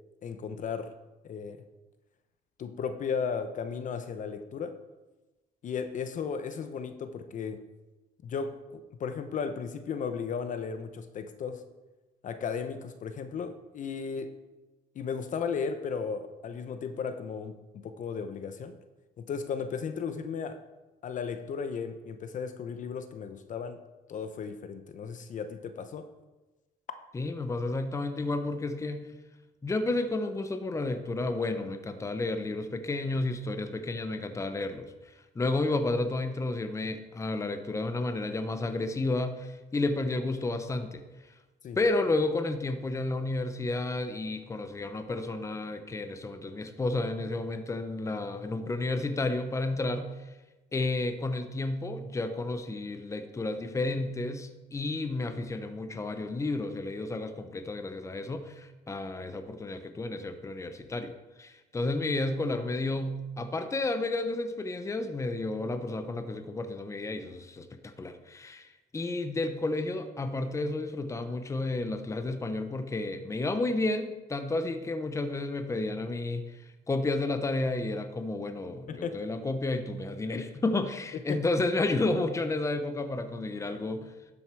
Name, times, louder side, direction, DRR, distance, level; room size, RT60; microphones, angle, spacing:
voice 1, 0.2-0.9 1.2-1.6 2.6-4.8 5.6-7.6 8.2-11.6 12.2-14.3 14.9-18.8 19.2-20.6 21.0-23.8 24.1-26.1 41.6-41.8 78.9-79.2 81.3-81.4, left 6 dB, 50° left, 9 dB, 0.8 m, -35 dB
voice 2, 27.1-29.1 29.6-41.0 41.8-50.1 50.7-61.1 61.4-76.6 76.9-84.1, left 2 dB, 20° left, 8 dB, 0.9 m, -31 dB
12.0 x 7.8 x 4.7 m, 1.1 s
cardioid pair, 110°, 17 cm